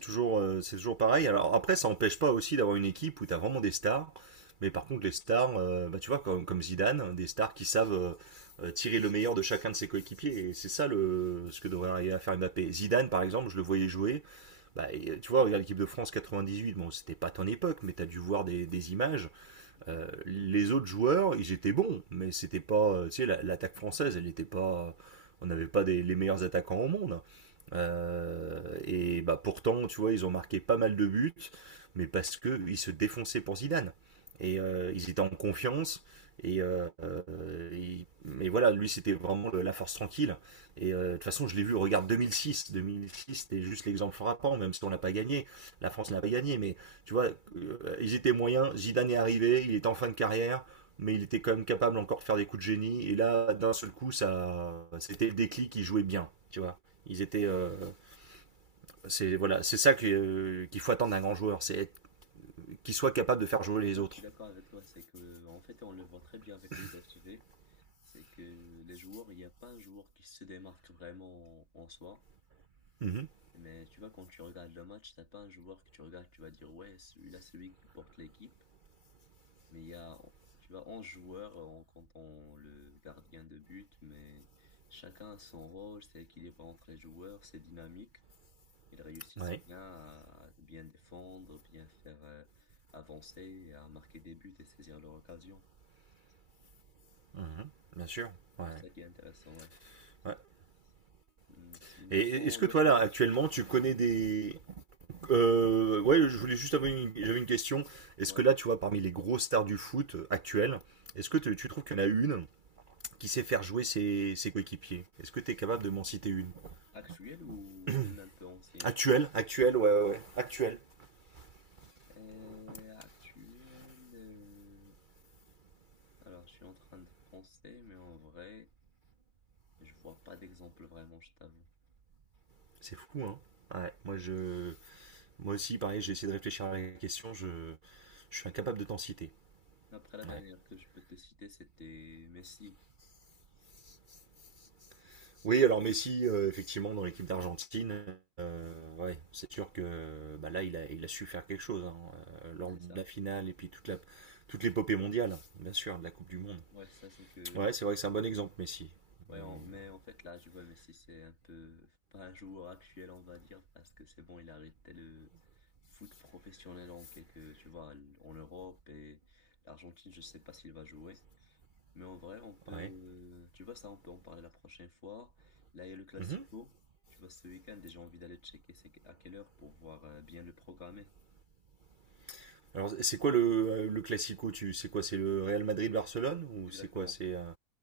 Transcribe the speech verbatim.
toujours, euh, c'est toujours pareil. Alors après, ça n'empêche pas aussi d'avoir une équipe où tu as vraiment des stars. Mais par contre, les stars, euh, bah, tu vois, comme, comme Zidane, des stars qui savent euh, tirer le meilleur de chacun de ses coéquipiers. Et c'est ça le, ce que devrait arriver à faire Mbappé. Zidane, par exemple, je le voyais jouer. Bah, et, tu vois, regarde l'équipe de France quatre-vingt-dix-huit. Bon, c'était pas ton époque, mais tu as dû voir des, des images. Euh, les autres joueurs, ils étaient bons. Mais c'était pas. Tu sais, la, l'attaque française, elle n'était pas. On n'avait pas des, les meilleurs attaquants au monde. Euh, et bah, pourtant, tu vois, ils ont marqué pas mal de buts. Mais parce qu'ils se défonçaient pour Zidane. Et euh, ils étaient en confiance. Et, euh, et, mais voilà, lui, c'était vraiment le, la force tranquille. Et euh, de toute façon, je l'ai vu, regarde deux mille six. deux mille six, c'était juste l'exemple frappant, même si on n'a pas gagné. La France n'a pas gagné. Mais tu vois, euh, ils étaient moyens. Zidane est arrivé, il était en fin de carrière. Mais il était quand même capable encore de faire des coups de génie. Et là, d'un seul coup, ça, c'était le déclic, ils jouaient bien. Tu vois, ils étaient. Euh, c'est, voilà, c'est ça que, euh, qu'il faut attendre d'un grand joueur. C'est être qu'il soit capable de faire jouer les autres. Je suis d'accord avec toi, c'est que en fait on le voit très bien avec les F T V, c'est que les joueurs, il n'y a pas un joueur qui se démarque vraiment en, en soi. Mm-hmm. Mais tu vois, quand tu regardes le match, t'as pas un joueur que tu regardes, tu vas dire ouais, celui-là c'est lui qui porte l'équipe. Mais il y a, tu vois, onze joueurs en comptant le gardien de but, mais chacun a son rôle, c'est équilibré entre les joueurs, c'est dynamique. Ils réussissent ouais. bien à bien défendre, bien faire euh, avancer, et à marquer des buts et saisir leur occasion. Mmh, bien sûr. Ouais. C'est ça qui est intéressant. Ouais. Ouais. Et est-ce que toi là actuellement tu connais des... Euh, ouais, je voulais juste avoir une, j'avais une question. Est-ce ouais. que là tu vois parmi les grosses stars du foot actuelles, est-ce que tu, tu trouves qu'il y en a une qui sait faire jouer ses, ses coéquipiers? Est-ce que tu es capable de m'en citer une? Actuelle ou un peu ancienne? Actuelle, actuelle, ouais, ouais, ouais. Actuelle. Euh, actuelle. Euh... Alors, je suis en train de penser, mais en vrai, je vois pas d'exemple vraiment, je t'avoue. C'est fou, hein? Ouais, moi je, moi aussi, pareil, j'ai essayé de réfléchir à la question, je, je suis incapable de t'en citer. Après, la ouais. dernière que je peux te citer, c'était Messi. Oui, alors Messi, euh, effectivement, dans l'équipe d'Argentine, euh, ouais, c'est sûr que bah là, il a, il a su faire quelque chose hein, euh, lors de la finale et puis toute, la, toute l'épopée mondiale, bien sûr, de la Coupe du Monde. Ouais, ça, c'est, que... ouais, c'est vrai que c'est un bon exemple, Messi. Ouais, en, mais en fait, là, je vois Messi, c'est un peu pas un joueur actuel, on va dire, parce que c'est bon, il a arrêté le foot professionnel en quelques, tu vois, en Europe et l'Argentine, je sais pas s'il va jouer. Mais en vrai, on peut, ouais. euh, tu vois, ça, on peut en parler la prochaine fois. Là, il y a le Classico. Mm-hmm. Tu vois, ce week-end, j'ai envie d'aller checker c'est à quelle heure pour voir euh, bien le programmer. Alors, c'est quoi le, le Classico tu, c'est quoi, c'est le Real Madrid-Barcelone ou c'est quoi c'est, euh...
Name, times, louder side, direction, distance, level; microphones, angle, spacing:
voice 1, 0.0-33.9 34.4-56.8 57.1-58.4 59.0-61.9 62.6-64.2 66.7-66.9 73.0-73.3 89.4-89.6 97.3-97.7 98.0-98.8 99.8-100.0 100.2-100.4 101.8-104.6 105.1-110.8 111.1-112.5 113.2-116.7 117.9-118.1 118.8-120.8 121.3-121.5 122.7-122.8 132.8-133.4 133.7-139.3 140.2-140.4 143.9-144.0 145.0-156.6 157.5-158.9 159.3-159.5 172.7-172.9 176.3-176.4 182.3-187.5, right 5 dB, 50° right, 0.6 m, -32 dB
voice 2, 20.3-20.6 63.9-72.2 73.5-78.5 79.7-80.3 80.6-88.1 88.9-95.6 98.6-99.7 101.5-103.1 108.3-108.5 116.9-118.9 122.1-125.0 126.2-128.7 129.8-131.7 139.9-142.8 152.6-153.0 156.7-158.0 159.3-171.6 171.9-176.7 177.1-181.1 186.7-187.2, left 5 dB, 40° left, 2.1 m, -51 dB
omnidirectional pair, 1.8 m